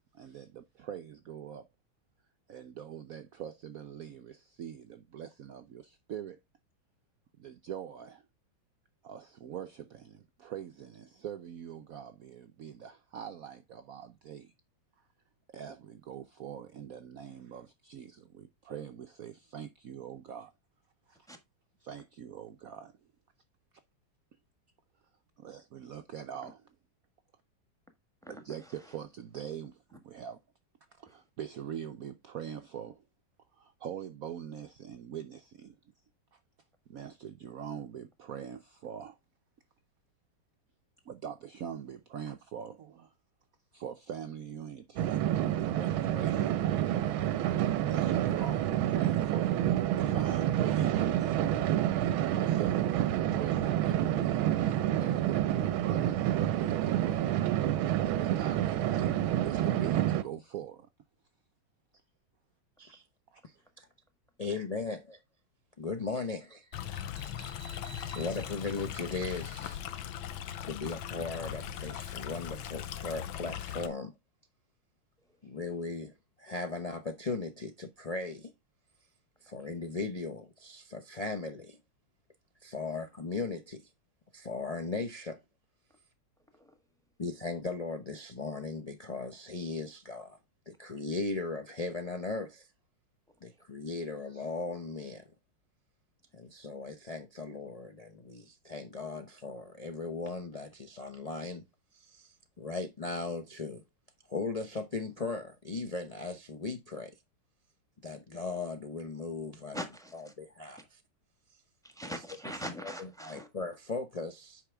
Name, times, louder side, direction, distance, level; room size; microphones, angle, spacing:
voice 1, 0.1-1.7 2.5-6.4 7.4-8.2 9.0-14.5 15.5-20.5 21.1-21.3 21.8-23.1 25.4-26.6 28.3-30.4 31.0-33.0 33.5-35.8 36.3-36.4 36.9-39.2 41.1-43.1 43.7-46.6 47.7-49.6 49.9-51.4 52.3-57.3 58.0-60.9 63.3-63.4, right 9 dB, 70° right, 0.8 m, -43 dB
voice 2, 28.6-28.9 31.1-31.2 86.5-86.8 109.7-110.3 111.8-113.5, equal, ahead, 1.0 m, -42 dB
sound 1, 45.0-60.2, right 12 dB, 90° right, 1.5 m, -28 dB
voice 3, 64.4-65.2 65.8-69.8 70.7-74.1 75.4-76.1 76.4-78.5 79.4-81.8 82.6-83.9 84.3-85.4 87.2-90.4 90.7-92.7 93.4-95.3 96.3-101.6 101.9-102.3 102.6-103.8 104.3-107.1 108.0-109.8 110.1-111.0 112.0-112.1 112.8-114.6, left 3 dB, 65° left, 0.3 m, -38 dB
Stream, 66.7-73.9, left 10 dB, 80° left, 1.6 m, -39 dB
8.6 x 5.5 x 3.4 m
omnidirectional pair, 2.2 m